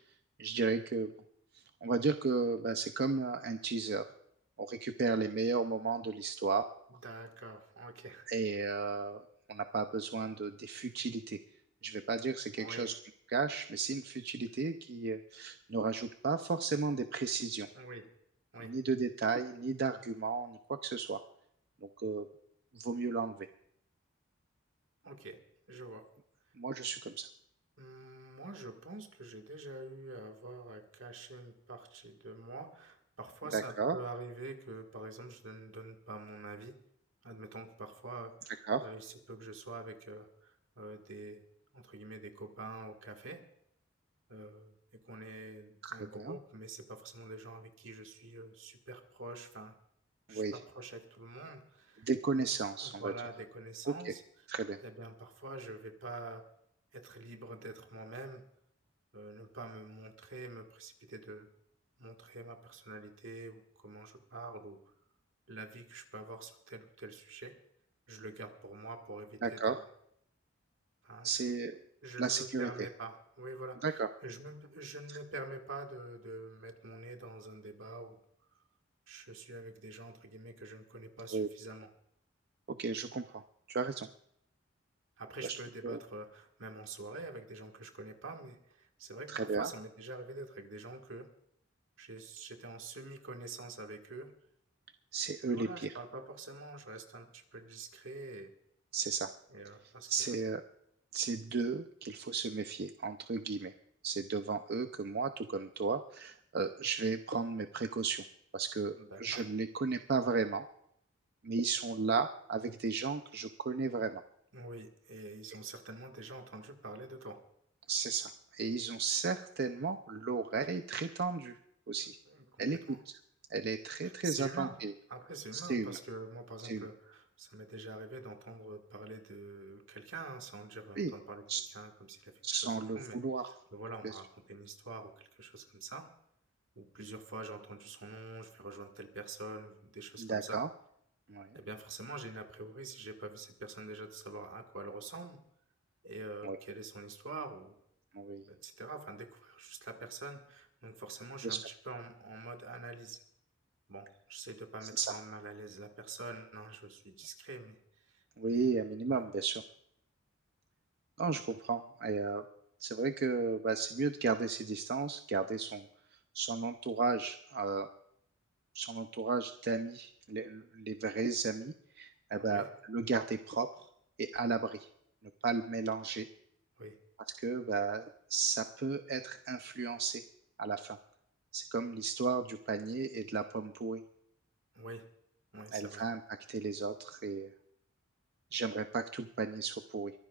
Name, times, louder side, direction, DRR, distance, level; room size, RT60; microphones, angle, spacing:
voice 1, 0.4-1.1 1.5-4.0 4.6-6.7 8.3-9.2 9.5-11.4 11.8-12.9 13.3-17.7 18.6-21.2 21.8-22.3 22.7-23.5 26.6-27.3 33.5-34.0 38.6-38.8 45.8-46.4 50.3-50.5 52.0-53.1 53.9-54.1 54.5-54.8 69.4-69.8 71.2-71.8 72.2-72.9 73.8-74.1 75.1-75.2 81.3-81.5 82.7-83.4 83.7-84.1 85.4-85.6 85.8-86.0 89.3-89.7 95.1-95.9 98.9-99.3 100.1-100.6 101.1-103.7 104.0-108.2 108.5-110.6 111.4-114.2 117.9-121.6 121.9-122.2 122.6-122.8 123.5-124.9 125.5-126.0 126.6-126.9 131.0-131.1 131.5-131.6 132.4-133.5 134.0-134.2 140.2-140.7 141.3-141.5 146.4-146.6 148.1-148.5 151.4-151.6 155.0-155.2 158.4-159.6 161.2-162.4 162.8-165.9 166.3-167.9 168.7-173.9 174.2-174.9 175.4-176.3 177.4-180.2 180.6-181.0 181.5-184.0 185.7-187.5 188.5-190.1, right 4 dB, 55° right, 8 dB, 0.5 m, -34 dB
voice 2, 7.0-8.3 12.6-12.9 17.7-18.0 18.5-18.8 25.0-25.4 25.7-26.0 27.8-36.8 37.2-41.4 41.7-43.4 44.3-44.7 45.0-49.7 50.3-52.1 52.8-54.2 54.8-56.4 56.9-58.4 59.1-61.5 62.0-64.8 65.5-67.5 68.1-69.8 71.0-71.4 72.0-78.2 79.1-81.9 85.2-91.3 92.0-94.3 95.5-98.5 99.5-100.3 109.0-109.4 114.5-117.4 122.3-123.0 124.0-124.7 125.1-131.4 131.7-133.2 133.7-136.1 136.7-140.6 141.5-145.4 146.0-147.7 148.5-153.2 153.9-157.8 158.1-158.7 159.1-159.3 172.4-172.7 176.8-177.0 184.7-185.0 185.5-186.1, right 2 dB, 75° right, 3 dB, 1.8 m, -46 dB
23.0 x 15.5 x 2.4 m, 0.72 s
head